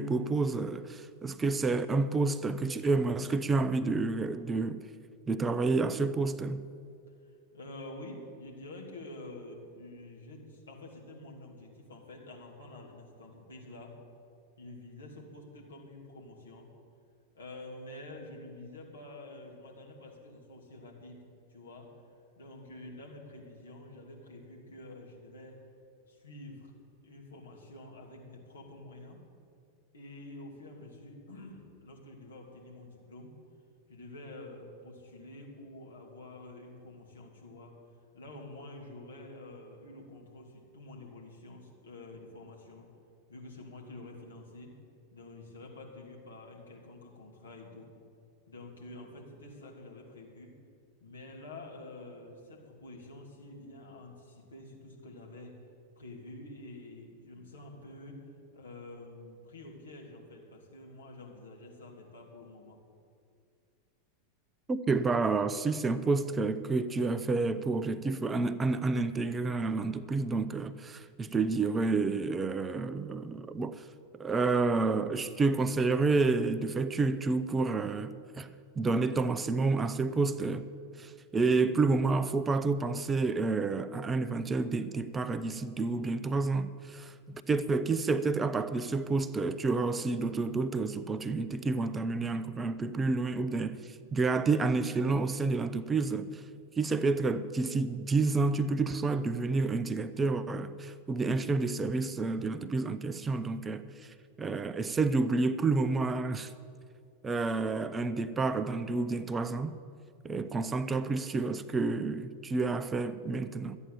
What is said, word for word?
propose, euh, est-ce que c'est un poste que tu aimes? Est-ce que tu as envie de, de, de travailler à ce poste? Euh, oui, je dirais que euh, j'ai- en fait, c'était mon objectif en fait en entrant dans, dans cette entreprise-là. Je visais ce poste comme une promotion. Euh, mais je ne visais pas, euh, je m'attendais pas à ce que ce soit aussi rapide, tu vois. Donc, euh, dans mes prévisions, j'avais prévu que euh, je devais suivre une formation avec mes propres moyens. Et au fur et à mesure, lorsque je devais obtenir mon diplôme, je devais euh, postuler pour avoir euh, une promotion, tu vois. Là, au moins, j'aurais euh, eu le contrôle sur toute mon évolution euh, de formation, vu que c'est moi qui l'aurais financé. Donc, je ne serais pas tenu par un quelconque contrat et tout. Donc, euh, en fait, c'était ça que j'avais prévu. Mais là, euh, cette proposition-ci vient à anticiper sur tout ce que j'avais prévu et je me sens un peu euh, pris au piège, en fait, parce que moi, j'envisageais ça, mais pas pour le moment. Ok, bah, si c'est un poste que, que tu as fait pour objectif en, en, en intégrant l'entreprise, donc euh, je te dirais, euh, bon, euh, je te conseillerais de faire tout, tout pour euh, donner ton maximum à ce poste. Et pour le moment, il ne faut pas trop penser euh, à un éventuel dé- départ d'ici deux ou bien trois ans. Peut-être, euh, qui sait, peut-être à partir de ce poste, tu auras aussi d'autres d'autres opportunités qui vont t'amener encore un peu plus loin ou bien grader en échelon au sein de l'entreprise. Qui sait, peut-être d'ici dix ans, tu peux toutefois devenir un directeur euh, ou bien un chef de service euh, de l'entreprise en question. Donc, euh, euh, essaie d'oublier pour le moment euh, un départ dans deux ou bien trois ans. Euh, concentre-toi plus sur ce que tu as à faire maintenant.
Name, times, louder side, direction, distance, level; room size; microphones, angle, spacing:
voice 1, 0.0-4.9 5.3-6.6 64.7-73.8 74.2-78.5 78.8-80.7 81.0-93.8 94.1-96.4 96.8-103.8 104.4-106.5 107.2-109.8 110.2-113.8, right 3 dB, 15° right, 0.6 m, -29 dB
voice 2, 7.2-14.0 14.6-16.7 17.3-22.0 22.4-25.6 26.1-26.7 27.0-29.2 29.9-33.4 33.9-37.8 38.1-42.9 43.3-44.7 45.1-47.9 48.5-50.6 51.0-55.5 56.0-58.2 58.5-62.9, left 2 dB, 70° left, 2.6 m, -48 dB
12.5 x 9.0 x 8.4 m
figure-of-eight pair, 90°, 0 cm